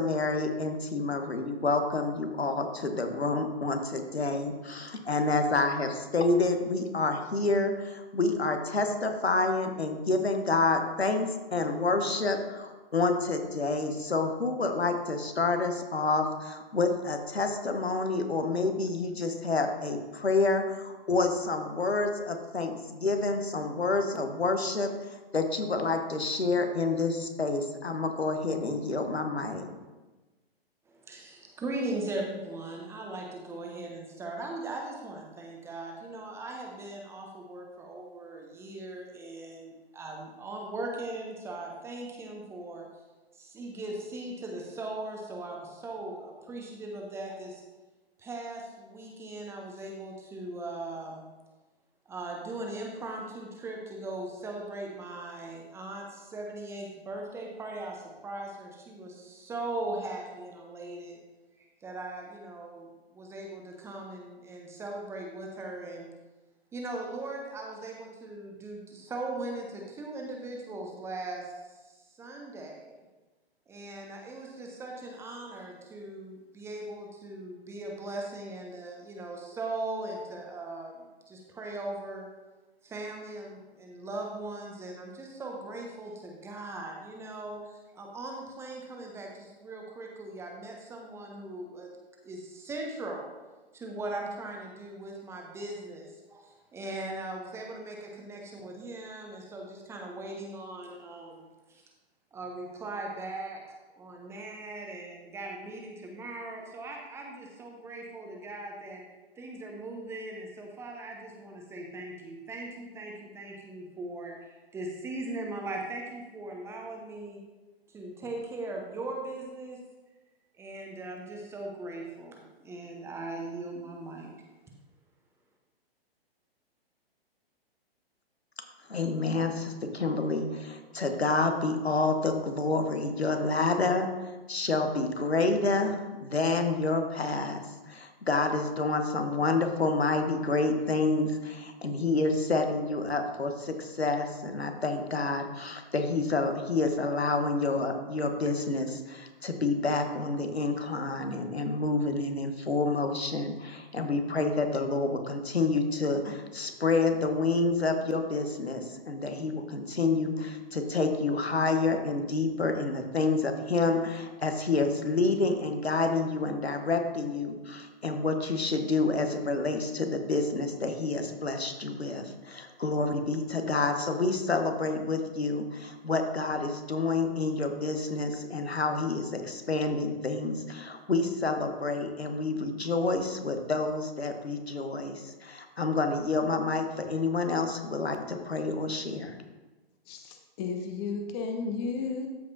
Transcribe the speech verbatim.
Mary and T. Marie. Welcome you all to the room on today. And as I have stated, we are here. We are testifying and giving God thanks and worship on today. So who would like to start us off with a testimony, or maybe you just have a prayer or some words of thanksgiving, some words of worship that you would like to share in this space? I'm going to go ahead and yield my mic. Greetings, everyone. I'd like to go ahead and start. I, I just want to thank God. You know, I have been off of work for over a year, and I'm on working, so I thank Him for He gives seed to the sower. So I'm so appreciative of that. This past weekend, I was able to um, uh, do an impromptu trip to go celebrate my aunt's seventy-eighth birthday party. I surprised her. She was so happy and elated that I, you know, was able to come and, and celebrate with her. And, you know, the Lord, I was able to do soul winning to two individuals last Sunday. And it was just such an honor to be able to be a blessing and, uh, you know, sow and to uh, just pray over family and, and loved ones. And I'm just so grateful to God. You know, um, on the plane coming back, just real quickly, I met someone who uh, is central to what I'm trying to do with my business. And I was able to make a connection with him. And so just kind of waiting on um, a reply back on that, and got a meeting tomorrow. So I, I'm just so grateful to God that things are moving. And so, Father, I just want to say thank you. Thank you, thank you, thank you for this season in my life. Thank you for allowing me to take care of your business. And I'm just so grateful. And I yield my mic. Amen, Sister Kimberly. To God be all the glory. Your latter shall be greater than your past. God is doing some wonderful, mighty, great things, and He is setting you up for success. And I thank God that He's a, He is allowing your your business to be back on the incline and, and moving and in full motion. And we pray that the Lord will continue to spread the wings of your business, and that He will continue to take you higher and deeper in the things of Him, as He is leading and guiding you and directing you in what you should do as it relates to the business that He has blessed you with. Glory be to God. So we celebrate with you what God is doing in your business and how He is expanding things. We celebrate and we rejoice with those that rejoice. I'm going to yield my mic for anyone else who would like to pray or share. If you can use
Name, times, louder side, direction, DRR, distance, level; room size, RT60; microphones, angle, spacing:
voice 1, 0.0-29.6 128.9-134.1 134.5-137.6 137.9-189.4, left 3 dB, 80° left, 6 dB, 1.2 m, -28 dB
voice 2, 30.9-42.9 43.3-47.6 48.2-51.2 52.1-61.2 61.6-62.9 63.1-66.1 66.7-73.0 73.7-82.2 82.8-91.9 92.2-93.3 93.7-101.8 102.3-103.6 104.0-109.0 109.4-117.4 117.9-119.8 120.6-124.3, right 2 dB, 10° right, 0 dB, 0.7 m, -39 dB
voice 3, 190.1-192.3, left 4 dB, 25° left, 5 dB, 0.6 m, -33 dB
13.5 x 5.1 x 2.7 m, 1.2 s
figure-of-eight pair, 120°, 31 cm